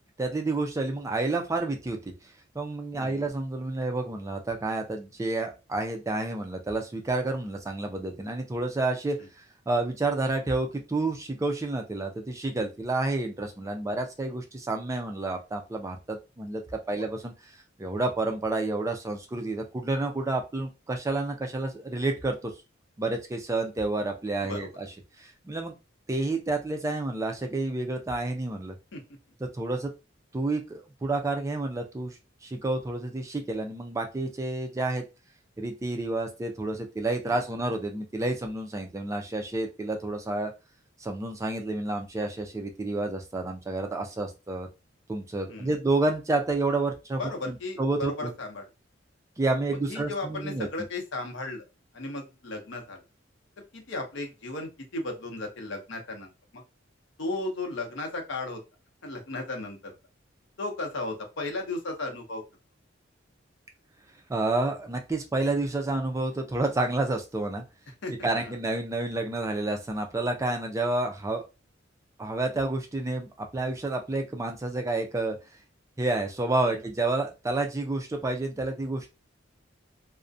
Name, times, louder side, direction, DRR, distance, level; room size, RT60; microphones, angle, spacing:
voice 1, 0.2-2.1 2.5-9.2 9.7-16.6 16.9-17.5 17.8-22.5 23.0-24.9 25.2-25.7 26.1-28.7 29.4-29.9 30.3-35.0 35.6-40.5 41.0-44.7 45.1-47.2 47.5-48.3 49.4-50.7 64.3-67.6 68.2-71.4 72.2-75.4 76.0-79.1, right 2 dB, 15° right, 3 dB, 0.3 m, -29 dB
voice 2, 2.9-3.2 24.4-24.7 28.9-29.0 37.3-37.4 45.5-45.7 47.2-48.6 49.7-51.6 51.9-53.0 53.7-56.6 57.2-58.6 59.0-59.9 60.6-62.4 68.0-68.6 76.6-76.7, left 2 dB, 70° left, 3 dB, 0.7 m, -35 dB
2.4 x 2.0 x 2.5 m, 0.27 s
head